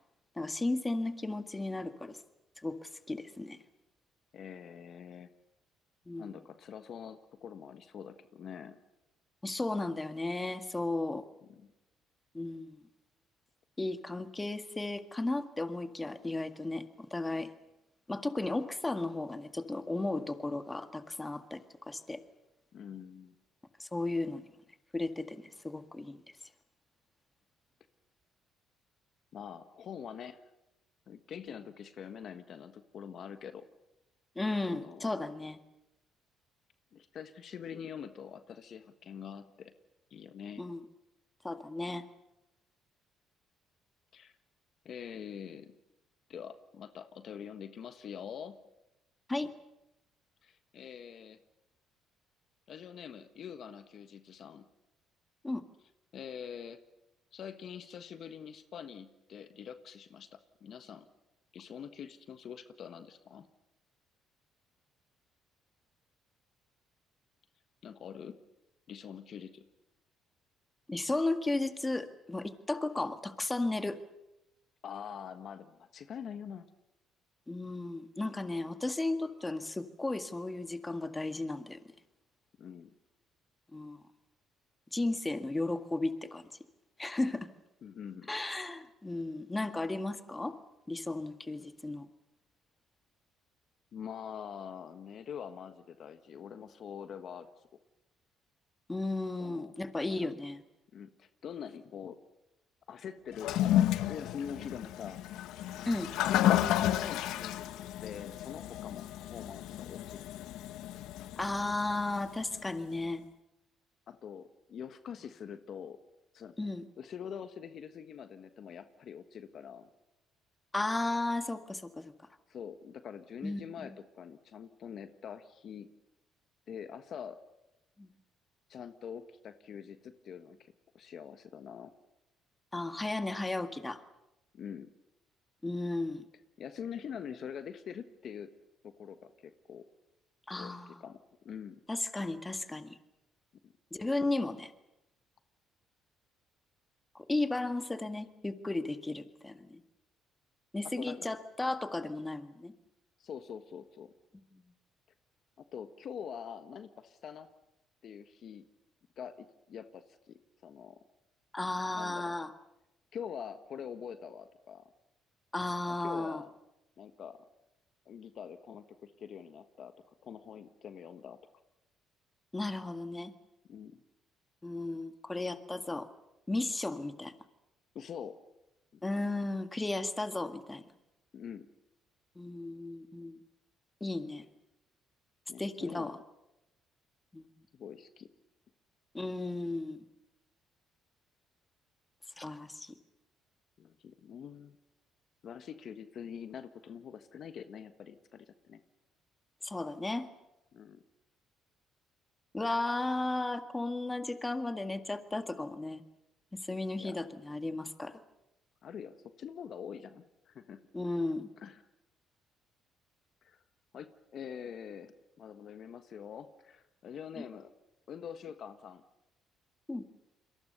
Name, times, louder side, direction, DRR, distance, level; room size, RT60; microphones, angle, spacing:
voice 1, 0.4-2.2 2.6-3.6 6.1-6.3 9.4-11.3 12.3-12.8 13.8-17.5 18.1-22.2 23.8-24.4 24.9-26.2 34.4-35.6 40.6-40.8 41.4-42.0 49.3-49.5 55.4-55.6 70.9-74.0 77.5-81.8 83.7-84.0 84.9-86.5 87.0-87.5 88.3-90.6 90.9-92.1 98.9-100.6 105.9-106.1 111.4-113.2 116.6-116.9 120.7-122.1 123.4-123.9 128.0-128.1 132.7-134.0 135.6-136.2 140.5-141.0 141.9-143.0 143.9-144.7 147.2-149.8 150.7-152.7 161.5-162.5 165.5-166.4 172.5-173.3 174.6-176.1 176.5-177.3 179.0-180.8 182.4-183.4 184.0-184.4 185.6-186.2 187.3-187.5 189.1-190.0 192.4-193.0 199.6-200.3 202.5-206.0 206.7-208.2 210.9-211.5 217.4-217.5 219.9-220.1, left 2 dB, 15° left, 9 dB, 1.9 m, -34 dB
voice 2, 4.3-5.3 6.2-8.8 11.4-11.7 22.7-23.3 29.3-30.4 31.1-33.6 34.7-35.3 36.9-39.7 40.1-40.6 44.1-44.3 44.8-45.7 46.3-48.6 50.4-51.4 52.7-54.7 56.1-56.8 57.3-61.0 61.5-63.5 67.8-68.4 68.9-69.6 74.8-76.7 82.6-82.9 87.8-88.3 93.9-97.5 99.4-99.7 100.2-100.3 100.9-102.2 102.9-103.5 104.1-105.2 106.2-110.2 113.0-113.1 114.1-116.0 116.3-116.5 117.0-119.9 122.5-125.9 126.7-127.4 128.7-131.9 134.5-134.9 136.6-138.5 138.8-139.8 140.5-141.7 151.0-151.3 153.2-154.1 155.7-157.5 158.0-158.7 159.2-161.0 161.9-162.4 163.1-164.9 165.9-166.5 167.0-167.4 168.0-169.9 170.2-171.4 173.7-174.0 177.9-178.4 178.9-179.0 181.3-181.7 185.5-186.2 187.7-188.3 193.8-194.8 195.4-198.8 200.7-201.0 206.9-207.2 208.8-210.8 211.6-211.8 213.4-213.6 213.9-215.1 215.4-217.7 218.1-219.0, left 8 dB, 60° left, 10 dB, 1.5 m, -45 dB
Toilet flush, 103.3-112.6, left 12 dB, 80° left, 0.9 m, -32 dB
29.0 x 22.5 x 6.8 m, 0.90 s
supercardioid pair, 75°, 0 cm